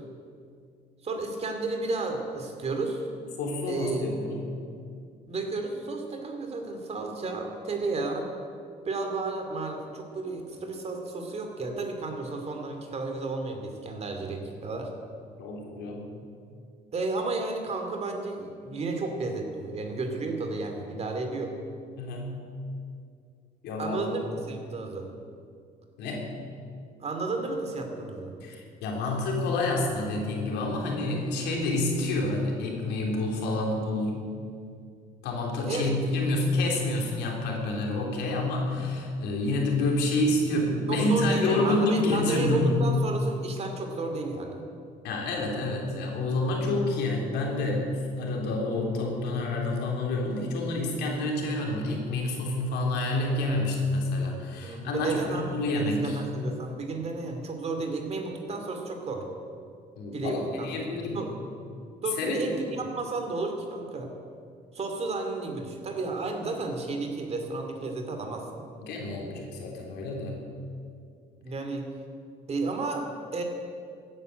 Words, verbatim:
Sonra İskender'i bir daha ısıtıyoruz. Sosunu ee, nasıl yapıyoruz? Döküyoruz. Sos da kanka zaten salça, tereyağı, biraz baharat var. Çok böyle ekstra bir sosu yok ya. Tabii kanka sos onlarınki kadar güzel olmayabilir İskenderci'deki kadar. Olsun ya. Ee, ama yani kanka bence yine çok lezzetli. Yani götürüyor tadı yani idare ediyor. Hı hı. Ya Anladın değil mi nasıl yaptığınızı? ne? Anladın değil mi nasıl yaptığınızı? Ya mantığı kolay aslında dediğin gibi ama hani şey de istiyor hani ekmeği bul falan bul. Tamam ta şey Evet. girmiyorsun kesmiyorsun yaprak döneri okey ama e, yine de böyle bir şey istiyor. Çok zor Mental değil ya. yorgunluk Malzemeyi getiriyor. bulduktan sonrası işlem çok zor değil yani. Ya evet evet ya, o zaman çok iyi yani. Ben de arada o tavuk dönerlerden falan alıyorum. Hiç onları İskender'e çevirmedim. Ekmeğini sosunu falan ayarlayıp yememiştim mesela. Ben daha Dene çok kanka sulu bir gün yemek. istemez diyorsan. Bir gün dene yani. Çok zor değil. Ekmeği bulduktan sonrası çok kolay. Pideyi Valla bulduktan sonra. deneyebilirim. Çok, çok bir de ekmek Severim. yapmasan da olur ki kanka. Sossuz halini gibi düşün. Tabii ya aynı zaten şeydeki restorandaki lezzeti alamazsın. Gene olmayacak zaten öyle de. Yani e, ama e,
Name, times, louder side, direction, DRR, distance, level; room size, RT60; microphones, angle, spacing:
voice 1, 1.0-3.1 3.7-4.0 5.3-8.3 8.8-14.9 16.9-21.5 23.8-25.1 27.0-28.3 35.6-35.9 40.9-44.6 54.6-59.3 60.1-60.7 61.1-61.3 62.0-64.1 64.7-68.6 71.4-71.9 72.5-73.1 73.3-73.4, right 3 dB, 40° right, 4 dB, 2.6 m, -32 dB
voice 2, 3.4-4.4 15.4-16.1 22.0-22.4 23.6-24.1 26.0-26.3 28.4-34.2 35.2-42.8 45.0-56.2 60.0-61.3 62.1-62.5 68.8-70.4, left 2 dB, 85° left, 0 dB, 3.4 m, -28 dB
15.5 x 9.8 x 7.8 m, 2.3 s
cardioid pair, 110°, 17 cm